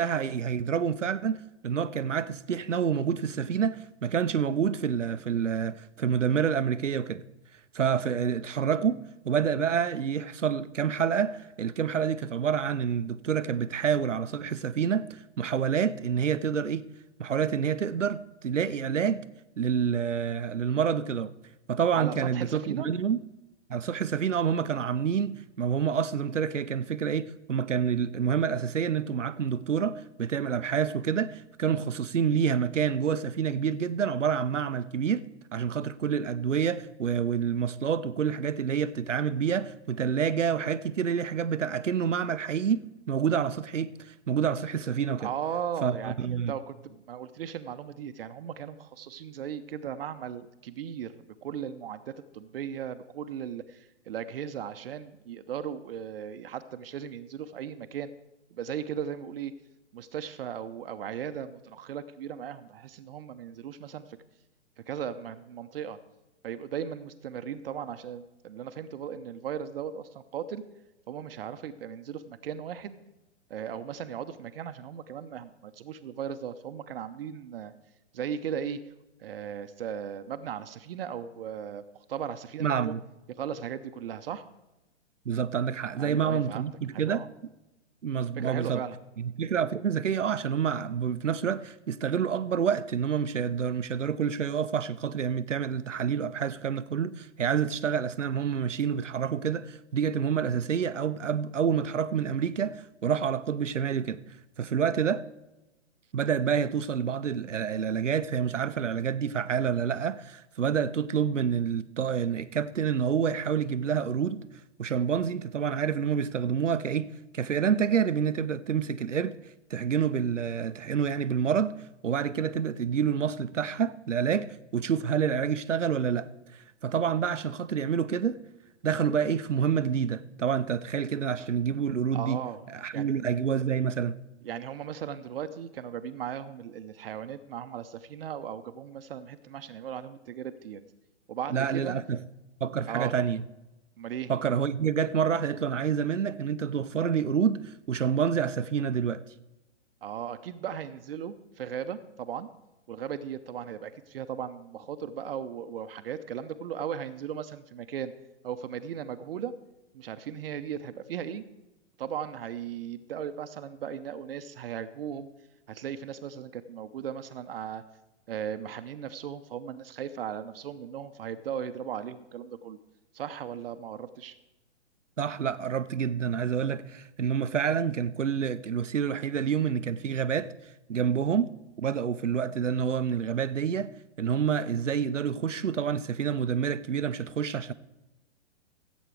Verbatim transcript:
هيضربهم فعلا، لان هو كان معاه تسليح نووي موجود في السفينه ما كانش موجود في ال في ال في المدمره الامريكيه وكده. فاتحركوا وبدا بقى يحصل كام حلقه. الكام حلقه دي كانت عباره عن ان الدكتوره كانت بتحاول على سطح السفينه محاولات ان هي تقدر ايه محاولات ان هي تقدر تلاقي علاج للمرض وكده. فطبعا كانت بتطلب منهم على سطح السفينه. اه هم كانوا عاملين، ما هم اصلا زي ما قلت لك هي كان فكره ايه، هم كان المهمه الاساسيه ان انتم معاكم دكتوره بتعمل ابحاث وكده، فكانوا مخصصين ليها مكان جوه السفينه كبير جدا عباره عن معمل كبير عشان خاطر كل الادويه والمواصلات وكل الحاجات اللي هي بتتعامل بيها، وثلاجه وحاجات كتير اللي هي حاجات بتاع اكنه معمل حقيقي موجود على سطح ايه موجود على سطح السفينه وكده. اه ف... يعني انت كنت ما قلتليش المعلومه ديت، يعني هم كانوا مخصصين زي كده معمل كبير بكل المعدات الطبيه بكل ال... الاجهزه عشان يقدروا حتى مش لازم ينزلوا في اي مكان، يبقى زي كده زي ما بيقول ايه مستشفى او او عياده متنقله كبيره معاهم، بحيث ان هم ما ينزلوش مثلا في في كذا منطقه، فيبقوا دايما مستمرين. طبعا عشان اللي انا فهمته بقى ان الفيروس دوت اصلا قاتل، فهم مش هيعرفوا يبقى ينزلوا في مكان واحد او مثلا يقعدوا في مكان عشان هم كمان ما يتصابوش بالفيروس دوت. فهم كانوا عاملين زي كده ايه مبنى على السفينه او مختبر على السفينه معمل يخلص الحاجات دي كلها، صح؟ بالظبط عندك حق، زي معمل متنقل كده. مظبوط بالظبط. الفكره فكره ذكيه اه عشان هم في نفس الوقت يستغلوا اكبر وقت، ان هم مش هيقدروا مش هيقدروا كل شويه يقفوا عشان خاطر يعمل تعمل تحاليل وابحاث والكلام ده كله. هي عايزه تشتغل اثناء ما هم ماشيين وبيتحركوا كده، ودي كانت المهمه الاساسيه او اول ما اتحركوا من امريكا وراحوا على القطب الشمالي وكده. ففي الوقت ده بدات بقى هي توصل لبعض العلاجات، فهي مش عارفه العلاجات دي فعاله ولا لا، فبدات تطلب من الكابتن ان هو يحاول يجيب لها قرود وشمبانزي. انت طبعا عارف ان هم بيستخدموها كايه كفئران تجارب، ان تبدا تمسك القرد تحقنه بال تحقنه يعني بالمرض، وبعد كده تبدا تديله المصل بتاعها العلاج وتشوف هل العلاج اشتغل ولا لا. فطبعا بقى عشان خاطر يعملوا كده دخلوا بقى ايه في مهمه جديده. طبعا انت تخيل كده عشان يجيبوا القرود دي اه يعني هيجيبوها ازاي مثلا؟ يعني هم مثلا دلوقتي كانوا جايبين معاهم الحيوانات معاهم على السفينه او او جابوهم مثلا حته عشان يعملوا عليهم التجارب ديت، وبعد لا كده للاسف فكر في حاجه اه تانية. امال ايه؟ فكر هو جت مره واحده قالت له انا عايزه منك ان انت توفر لي قرود وشمبانزي على السفينه دلوقتي. اه اكيد بقى هينزلوا في غابه طبعا، والغابه دي طبعا هيبقى اكيد فيها طبعا مخاطر بقى وحاجات الكلام ده كله قوي. هينزلوا مثلا في مكان او في مدينه مجهوله مش عارفين هي ديت هيبقى فيها ايه. طبعا هيبداوا مثلا بقى ينقوا ناس هيعجبوهم. هتلاقي في ناس مثلا كانت موجوده مثلا محامين نفسهم، فهم الناس خايفه على نفسهم منهم، فهيبداوا يضربوا عليهم الكلام ده كله. صح ولا ما قربتش؟ صح، لا قربت جدا. عايز اقول لك ان هم فعلا كان كل الوسيله الوحيده ليهم ان كان في غابات جنبهم، وبداوا في الوقت ده ان هو من الغابات دي ان هم ازاي يقدروا يخشوا. طبعا السفينه المدمره الكبيره مش هتخش عشان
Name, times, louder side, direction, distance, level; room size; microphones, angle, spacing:
voice 1, 0.0-7.2 7.7-16.8 17.2-19.3 19.6-21.3 21.7-23.2 23.7-35.2 35.5-45.3 45.8-46.5 82.6-83.0 85.3-87.2 88.0-88.8 89.2-104.2 104.6-105.2 106.1-114.4 114.8-119.4 119.7-121.8 122.0-126.3 126.8-128.4 128.8-132.4 132.7-134.2 141.5-142.2 142.6-143.4 144.3-149.2 175.2-180.5 180.9-181.5 181.8-183.9 184.2-187.7, right 7 dB, 90° right, 0.6 m, -28 dB
voice 2, 21.9-22.9 45.2-58.1 58.5-59.5 59.9-64.2 64.9-66.0 66.4-70.6 71.1-73.0 73.5-77.7 78.1-78.8 79.2-83.0 83.4-84.5 86.0-87.3 88.4-89.0 132.1-132.6 132.9-133.1 134.4-140.8 141.3-142.0 142.9-143.1 144.0-144.3 150.0-152.5 152.9-158.1 158.4-159.5 159.9-161.4 162.0-165.3 165.7-167.8 168.3-172.8 173.1-174.3, right 9 dB, 50° right, 0.8 m, -37 dB
15.5 x 8.2 x 4.7 m
hypercardioid pair, 125°, 36 cm